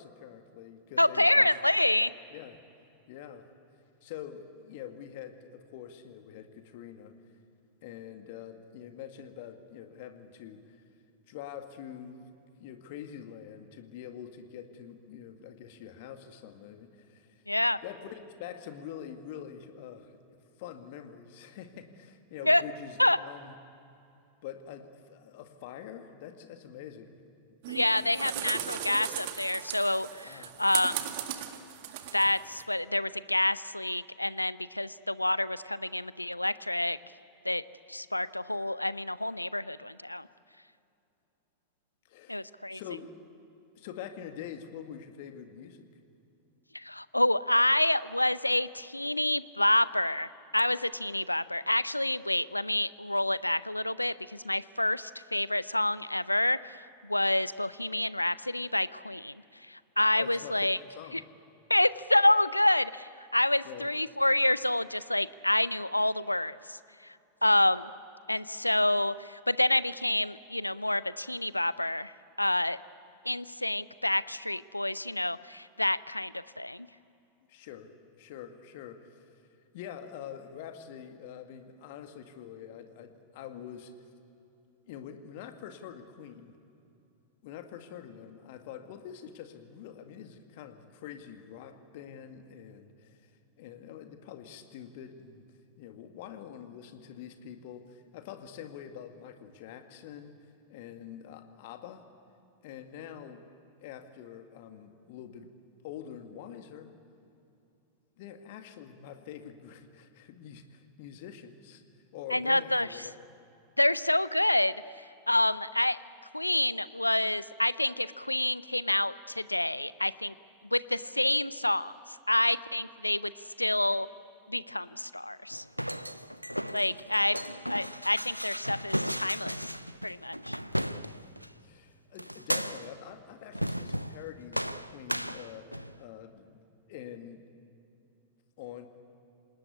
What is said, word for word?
apparently. Apparently. Yeah, yeah. So yeah, we had, of course, you know, we had Katrina, and uh, you know, mentioned about you know having to drive through you know crazy land to be able to get to you know I guess your house or something. I mean, yeah. That brings back some really really uh, fun memories. you know, yeah. bridges down, but a, a fire? That's that's amazing. Yeah, they have gas there, so um, that's what there was a gas leak, and then because the water was coming in with the electric, that sparked a whole I mean a whole neighborhood went down. It was crazy. So, so back in the days, what was your favorite music? Oh, I was a teeny bopper. I was a teeny bopper. Actually, wait, let me roll it back a little bit because my first favorite song ever was Bohemian Rhapsody by Queen. I That's was my like, favorite song. It's so good. I was yeah. three, four years old, just like I knew all the words. Um, and so, but then I became, you know, more of a teeny bopper. Uh, N Sync, Backstreet Boys, you know, that kind of thing. Sure, sure, sure. Yeah, uh, Rhapsody, uh, I mean, honestly, truly, I, I, I was, you know, when, when I first heard of Queen, when I first heard of them, I thought, well, this is just a real, I mean, this is kind of a crazy rock band, and, and they're probably stupid. You know, well, why do I want to listen to these people? I felt the same way about Michael Jackson and uh, ABBA. And now, after I'm um, a little bit older and wiser, they're actually my favorite musicians or I bands. Love them. They're so good. Um, I, Queen was, I think if Queen came out today, I think with the same songs, I think they would still become stars. Like, I, I, I think their stuff is timeless, pretty much. Uh, definitely. I, I've actually seen some parodies of Queen uh, uh, in on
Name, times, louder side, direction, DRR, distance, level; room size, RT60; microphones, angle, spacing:
voice 1, 0.0-1.5 2.3-2.6 3.1-3.4 4.0-7.1 7.8-10.8 11.3-17.4 17.8-20.1 20.6-23.5 24.4-27.2 27.5-27.6 30.2-30.5 42.1-43.1 43.8-45.9 60.1-61.2 63.6-63.9 77.5-77.9 78.2-79.3 79.7-83.9 84.9-86.5 87.4-93.3 93.6-95.4 95.8-100.4 100.7-102.0 102.6-103.4 103.8-105.5 105.8-106.9 108.2-111.8 112.1-113.3 131.6-136.6 136.9-137.5 138.6-138.9, left 9 dB, 50° left, 7 dB, 2.0 m, -45 dB
voice 2, 1.0-2.1 17.5-17.8 22.4-22.6 23.0-23.2 27.7-30.9 32.1-37.0 37.4-37.6 37.9-40.3 42.3-42.8 46.7-50.3 50.5-59.3 59.7-60.8 61.7-66.8 67.4-67.9 68.3-72.1 72.4-72.8 73.2-76.9 112.3-113.1 113.8-114.7 115.3-116.0 116.3-120.3 120.7-123.3 123.6-124.1 124.5-125.6 126.7-127.4 127.7-129.7 130.0-130.6, left 1 dB, 85° left, 18 dB, 0.5 m, -28 dB
sound 1, 27.6-32.6, right 11 dB, 50° right, 1.9 m, -37 dB
sound 2, 125.5-131.5 132.2-133.0 133.5-134.2 134.5-136.0, equal, 90° right, 0.5 m, -35 dB
27.0 x 19.0 x 9.7 m, 2.7 s
figure-of-eight pair, 90°, 0 cm